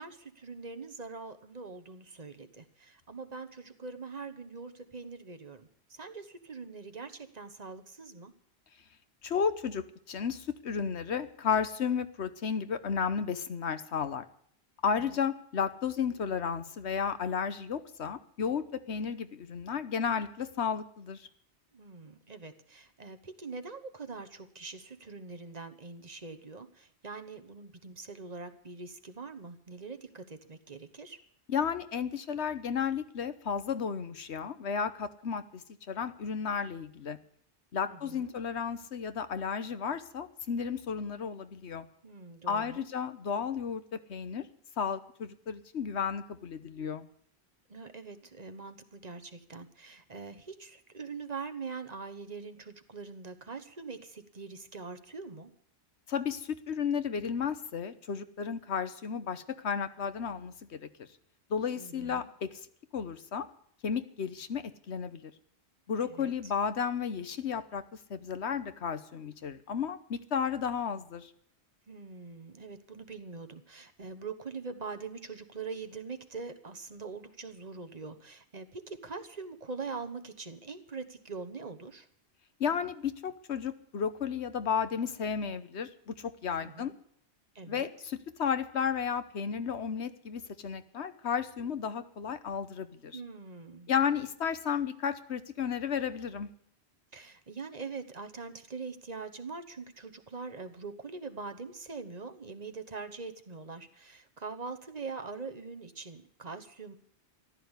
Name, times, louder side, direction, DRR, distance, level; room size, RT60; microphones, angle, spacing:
voice 1, 0.0-8.3 14.9-15.3 21.7-31.2 37.8-38.3 42.0-42.9 47.7-55.5 61.7-62.3 66.0-66.3 71.9-82.1 86.6-86.9 87.5-87.9 93.1-93.9 97.1-107.0, right 4 dB, 40° right, 7 dB, 1.3 m, -43 dB
voice 2, 9.2-14.2 14.8-21.2 31.5-37.2 37.7-41.8 42.5-44.5 44.8-47.1 56.1-61.1 61.5-62.5 62.9-63.5 63.8-65.3 65.9-67.8 68.1-71.3 82.6-86.9 87.7-93.2 93.9-96.5, left 7 dB, 80° left, 11 dB, 1.3 m, -33 dB
14.5 x 12.0 x 8.2 m, 0.64 s
omnidirectional pair, 1.1 m